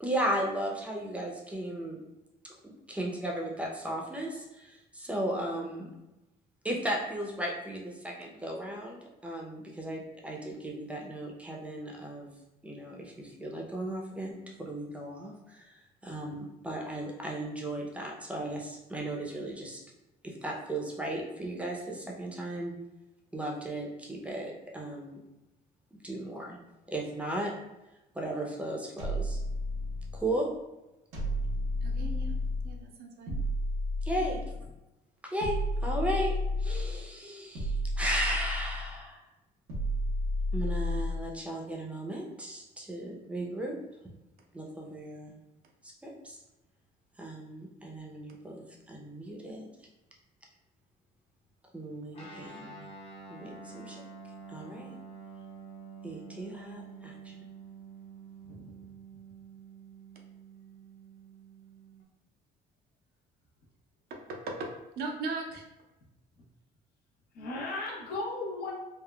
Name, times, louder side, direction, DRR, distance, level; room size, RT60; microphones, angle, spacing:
voice 1, 0.0-2.0 2.4-5.9 6.6-12.3 12.6-19.8 20.2-22.7 23.3-25.2 26.0-26.6 26.9-27.5 28.1-29.4 30.1-30.5 34.0-34.4 35.2-36.3 36.6-39.2 40.5-43.8 44.5-45.4 46.0-46.4 47.2-48.6 48.9-49.7 51.7-52.9 53.3-54.0 54.5-55.0 56.0-57.4, right 1 dB, 5° right, -1 dB, 0.6 m, -36 dB
sound 1, 29.0-30.3 31.1-32.8 33.3-34.7 35.4-37.0 37.5-38.9 39.7-41.3, left 1 dB, 90° right, 0.8 m, -31 dB
voice 2, 31.8-32.4 32.6-33.4 64.1-64.7 65.0-65.6, right 3 dB, 65° right, 2 dB, 0.6 m, -38 dB
Guitar, 52.1-62.0, right 5 dB, 35° left, 0.8 m, -48 dB
voice 3, 67.3-68.7, left 2 dB, 65° left, -2 dB, 0.8 m, -36 dB
3.6 x 2.1 x 2.3 m, 0.99 s
cardioid pair, 110°, 17 cm